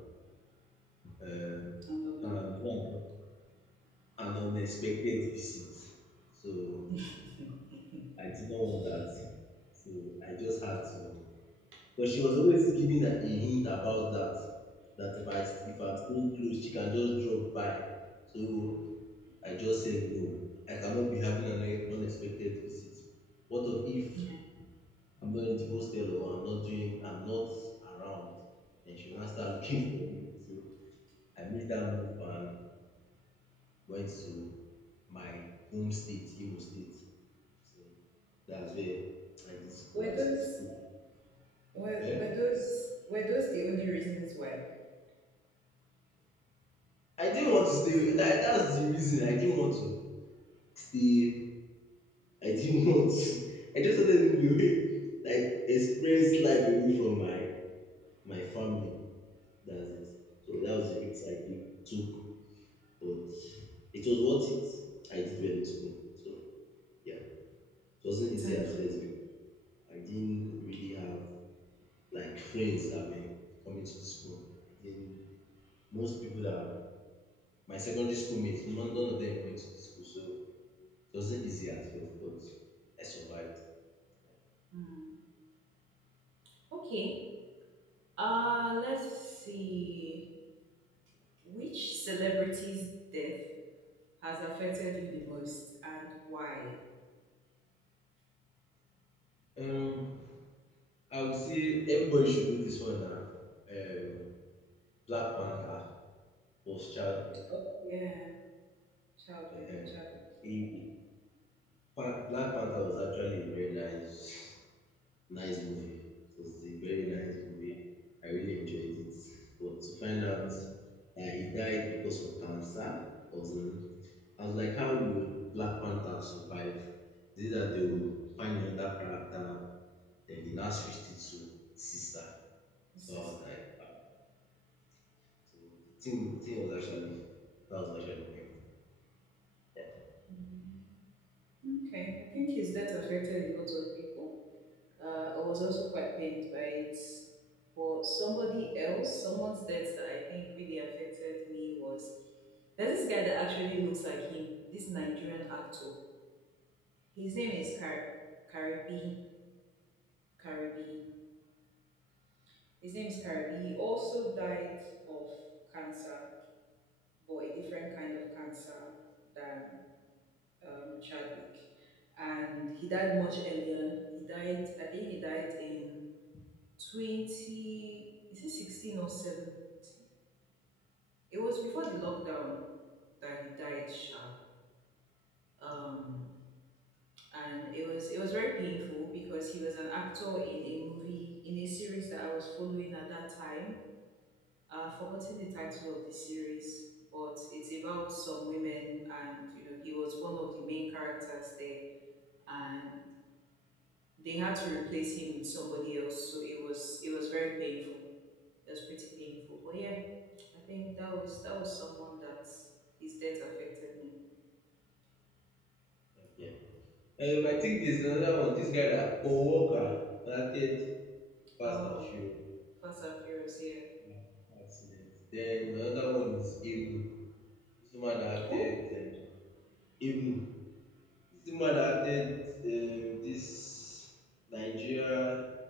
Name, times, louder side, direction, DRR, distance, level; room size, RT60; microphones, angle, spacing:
voice 1, 1.2-1.7 2.2-3.0 4.2-5.9 6.4-6.8 8.2-9.2 9.8-11.2 12.0-14.4 15.0-17.8 18.3-18.7 19.4-20.4 20.7-22.9 23.5-24.2 25.2-28.3 28.9-30.6 31.4-32.5 33.9-34.4 35.1-35.4 35.7-36.9 37.8-37.9 38.5-39.0 39.4-40.2 42.0-42.2 47.2-49.9 50.8-51.4 52.4-54.9 55.2-57.5 58.2-58.9 59.6-60.0 60.5-62.2 63.0-63.6 63.9-64.8 65.1-65.9 66.2-66.4 67.0-67.2 68.0-68.9 69.9-71.2 72.1-73.3 73.6-74.4 74.8-75.2 75.9-76.7 77.7-80.4 81.1-82.5 83.0-83.5 99.6-100.3 101.1-103.3 103.7-104.2 105.1-105.8 106.7-107.3 109.5-109.9 110.4-110.8 112.0-114.6 115.3-115.9 116.4-117.7 118.2-120.6 121.2-123.0 123.3-123.8 124.4-126.8 127.4-128.1 128.4-129.6 130.3-131.5 131.8-132.3 133.1-134.0 135.5-135.7 136.0-137.2 137.7-138.5 139.8-139.9 216.2-216.5 217.2-220.0 220.2-220.8 221.6-222.4 224.5-224.6 224.9-225.1 225.3-227.0 227.9-229.2 230.0-230.4 231.5-234.1 234.5-235.5, left 1 dB, 30° left, -4 dB, 1.0 m, -33 dB
voice 2, 1.9-2.5 6.9-8.3 8.7-9.0 11.7-11.8 15.3-15.4 24.1-24.4 29.1-29.2 39.9-40.6 41.7-44.6 68.4-68.7 84.7-85.1 86.7-87.1 88.2-90.2 91.4-92.9 93.1-93.4 94.2-96.7 107.5-108.3 109.2-110.6 117.0-117.2 120.3-120.7 127.9-128.1 132.9-133.5 140.3-140.8 141.6-144.3 145.0-147.2 147.8-152.1 152.8-155.9 157.2-158.0 158.3-159.1 160.4-161.1 162.5-162.6 162.8-165.4 165.7-166.2 167.3-168.9 169.3-169.8 170.6-176.0 176.8-178.0 178.3-179.5 179.8-179.9 181.3-182.6 183.2-184.3 185.6-186.3 187.3-193.8 194.7-196.8 197.1-201.8 202.5-203.0 204.2-208.0 208.7-210.0 210.7-212.6 213.0-214.1 221.6-222.1 222.8-223.9 228.4-228.7, right 1 dB, 80° right, -3 dB, 1.0 m, -38 dB
3.5 x 3.2 x 2.5 m, 1.5 s
cardioid pair, 90°, 20 cm